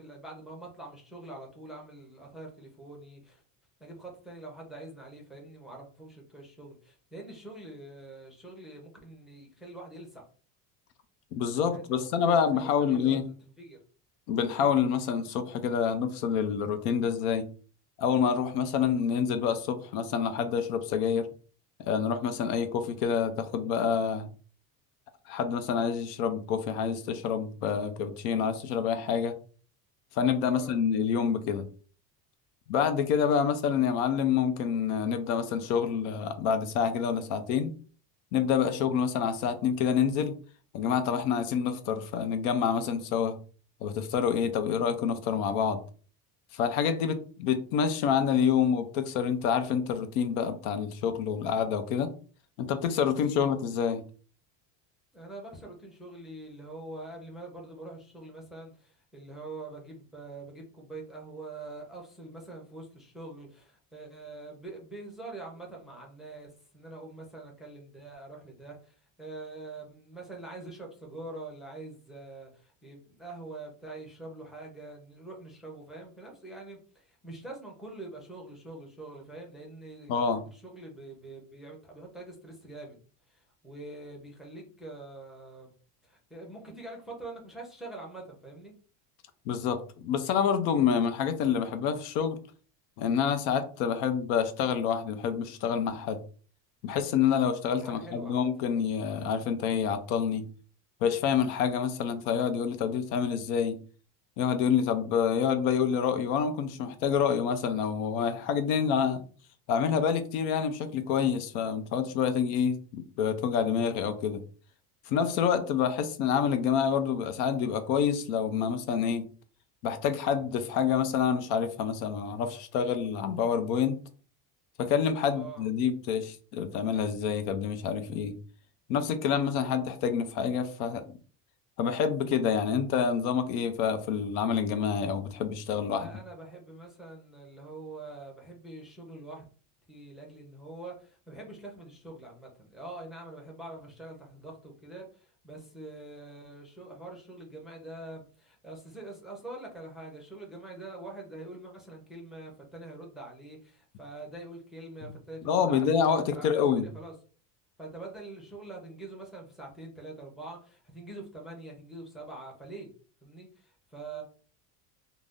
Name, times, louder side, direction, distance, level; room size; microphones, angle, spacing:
voice 1, 0.0-3.4 3.8-10.2 11.7-13.2 13.6-13.8 30.5-30.9 53.0-53.5 55.1-80.1 80.5-83.0 83.3-85.7 86.0-88.7 97.8-98.5 125.3-125.7 135.9-139.5 139.9-157.1 157.8-162.9 163.2-164.2, right 2 dB, ahead, 0.5 m, -45 dB
voice 2, 11.3-13.2 14.3-17.5 18.0-21.3 21.8-24.3 25.3-29.4 30.2-31.7 32.7-37.7 38.3-40.4 40.7-43.4 43.8-45.8 46.5-52.1 52.6-54.0 80.1-80.4 89.5-92.4 93.0-96.2 96.8-100.5 101.0-103.8 104.4-109.2 109.7-114.4 115.1-119.3 119.8-124.0 124.8-128.4 128.9-131.2 131.8-136.1 155.5-156.9, left 7 dB, 80° left, 0.6 m, -27 dB
2.6 x 2.0 x 3.4 m
cardioid pair, 140°, 44 cm